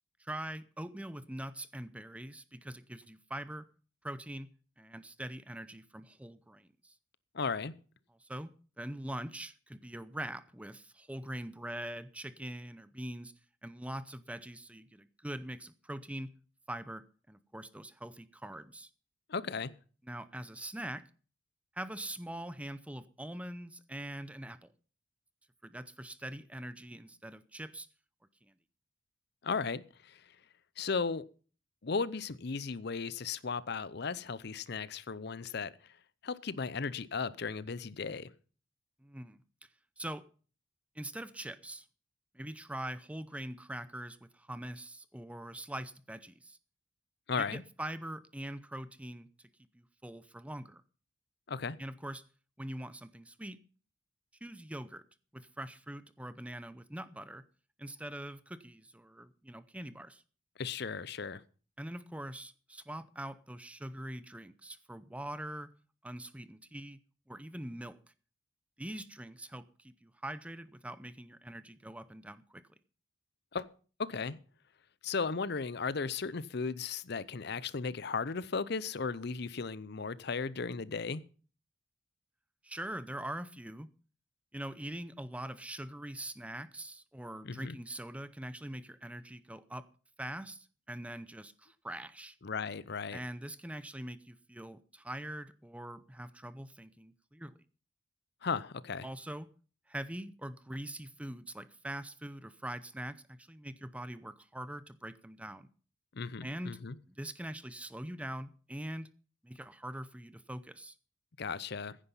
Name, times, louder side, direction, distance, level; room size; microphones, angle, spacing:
voice 1, 0.2-3.7 4.0-4.5 4.8-6.9 8.2-8.5 8.8-13.3 13.6-16.3 16.7-18.9 20.1-21.1 21.8-24.7 25.6-27.9 28.4-28.5 39.0-39.4 40.0-40.3 41.0-41.9 42.3-46.6 47.4-49.3 49.7-50.8 51.8-52.2 52.6-53.6 54.4-55.0 55.3-57.4 57.8-60.2 61.8-65.7 66.0-67.0 67.3-68.0 68.8-72.6 82.6-83.9 84.5-89.9 90.2-92.4 93.1-97.6 99.0-99.5 99.9-105.7 106.4-106.8 107.1-109.1 109.4-110.9, right 1 dB, 5° right, 0.6 m, -43 dB
voice 2, 7.3-7.7 19.3-19.7 29.4-30.3 30.8-31.2 31.8-35.7 36.2-38.3 47.3-47.6 51.5-51.8 60.6-61.4 73.5-73.7 74.1-74.4 75.0-81.2 87.4-87.8 92.4-93.2 98.4-99.1 106.1-107.0 111.4-112.0, left 5 dB, 55° left, 0.7 m, -36 dB
15.5 x 10.0 x 5.5 m
head